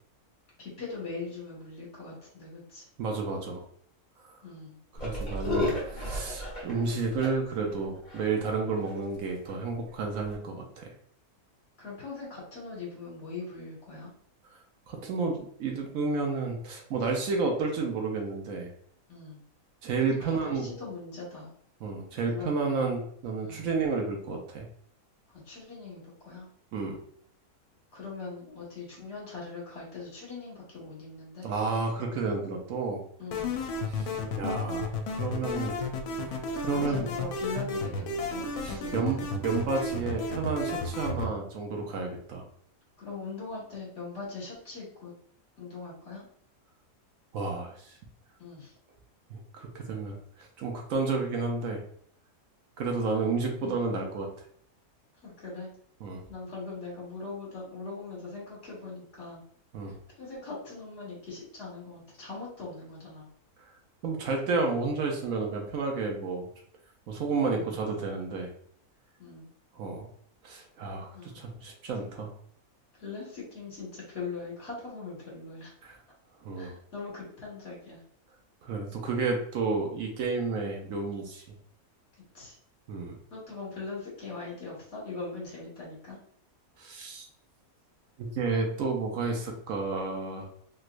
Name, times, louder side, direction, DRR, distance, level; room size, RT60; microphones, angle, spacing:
voice 1, 0.6-2.9 4.4-4.8 11.8-14.1 19.1-19.4 20.2-21.5 22.3-22.9 23.4-23.7 25.5-26.5 27.9-31.5 33.2-33.6 36.2-38.5 38.8-39.3 41.2-41.4 43.0-45.1 45.6-46.3 48.4-48.7 53.6-53.8 55.2-55.7 56.3-59.4 60.2-63.3 67.5-67.9 69.2-69.5 71.1-71.4 73.0-75.7 76.6-78.0 82.3-82.5 83.3-86.2, left 3 dB, 55° left, -5 dB, 1.8 m, -41 dB
voice 2, 3.0-3.6 4.9-10.9 14.9-18.7 19.8-20.7 21.8-24.7 26.7-27.0 31.4-33.0 33.9-34.1 34.4-35.8 36.2-37.1 38.6-42.4 47.3-47.9 49.3-51.8 52.8-54.3 56.0-56.2 59.7-60.0 64.0-66.5 67.1-68.5 69.8-70.1 70.4-72.3 75.8-76.0 76.4-76.7 78.6-81.4 82.9-83.2 86.8-87.3 88.2-90.5, right 4 dB, 70° right, 1 dB, 1.1 m, -31 dB
sound 1, 5.0-7.3 7.6-7.7 8.0-8.3 8.6-8.9 9.5-9.6 10.1-10.3, left 2 dB, 35° left, 1.2 m, -33 dB
sound 2, 33.3-41.3, left 3 dB, 80° left, 1.1 m, -33 dB
3.4 x 3.0 x 2.5 m, 0.62 s
omnidirectional pair, 1.5 m